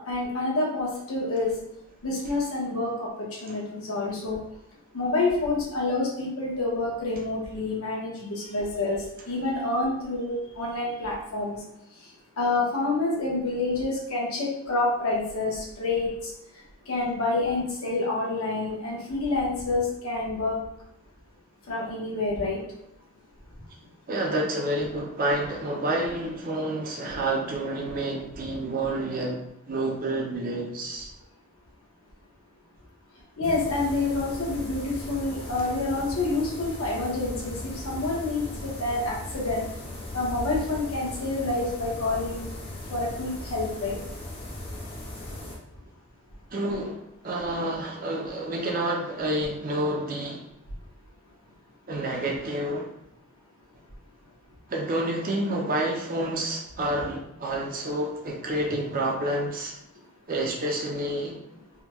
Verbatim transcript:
And another positive is business and work opportunities also. Mobile phones allows people to work remotely, manage businesses, even earn through online platforms. Uh, farmers in villages can check crop prices, trades, can buy and sell online, and freelancers can work from anywhere, right? Yeah, that's a very good point. Mobile phones have truly made the world a global village. Yes, and they will also be beautiful. Uh, they are also useful for emergencies. If someone meets with an accident, a mobile phone can save lives by calling for a quick help, right? True, uh, uh, we cannot uh, ignore the negative. Uh, don't you think mobile phones are also uh, creating problems, especially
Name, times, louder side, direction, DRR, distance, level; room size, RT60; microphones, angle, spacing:
voice 1, 0.1-1.5 2.0-4.4 4.9-11.6 12.4-16.1 16.9-20.6 21.7-22.6 33.4-39.6 40.1-42.5 42.9-44.0, left 2 dB, 70° left, -3 dB, 1.0 m, -28 dB
voice 2, 24.1-31.1 35.6-35.7 46.5-50.4 51.9-52.9 54.7-59.7 60.3-61.4, right 1 dB, 40° right, 0 dB, 0.5 m, -29 dB
sound 1, 33.4-45.6, left 1 dB, 25° left, 0.5 m, -38 dB
3.5 x 2.2 x 3.0 m, 0.84 s
head